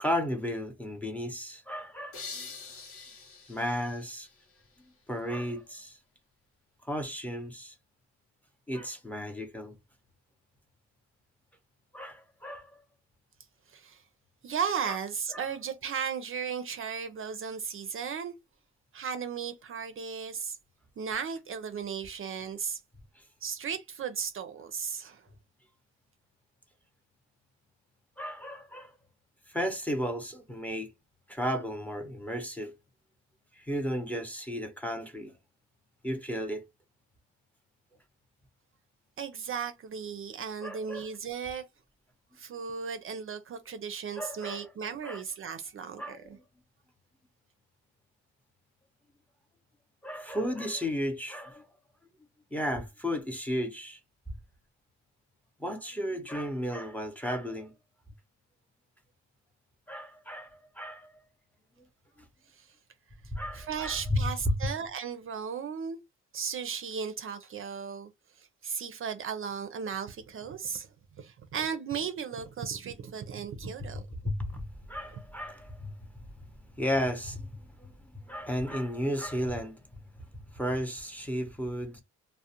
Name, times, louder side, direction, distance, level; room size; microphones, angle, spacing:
voice 1, 0.0-2.5 3.5-4.3 5.1-6.0 6.8-7.7 8.7-9.7 11.9-12.8 14.8-15.0 15.3-15.4 28.2-28.9 29.5-30.9 31.3-32.7 33.5-35.3 36.0-36.6 40.6-41.1 44.1-44.7 45.0-45.2 46.0-46.4 50.0-51.6 52.5-54.0 55.6-57.7 59.9-61.1 63.3-64.5 73.8-75.9 76.8-77.5 77.8-77.9 78.3-79.8 80.5-82.0, equal, 5° left, 0.6 m, -34 dB
sound 1, 2.1-4.9, left 4 dB, 45° left, 1.0 m, -45 dB
voice 2, 13.7-14.0 14.4-18.3 18.9-20.6 21.0-22.8 23.4-25.2 39.2-41.6 42.4-46.2 62.5-62.7 63.5-66.0 66.3-68.1 68.4-70.9 71.2-74.0, right 7 dB, 45° right, 0.4 m, -35 dB
2.4 x 2.0 x 2.8 m
cardioid pair, 90°, 30 cm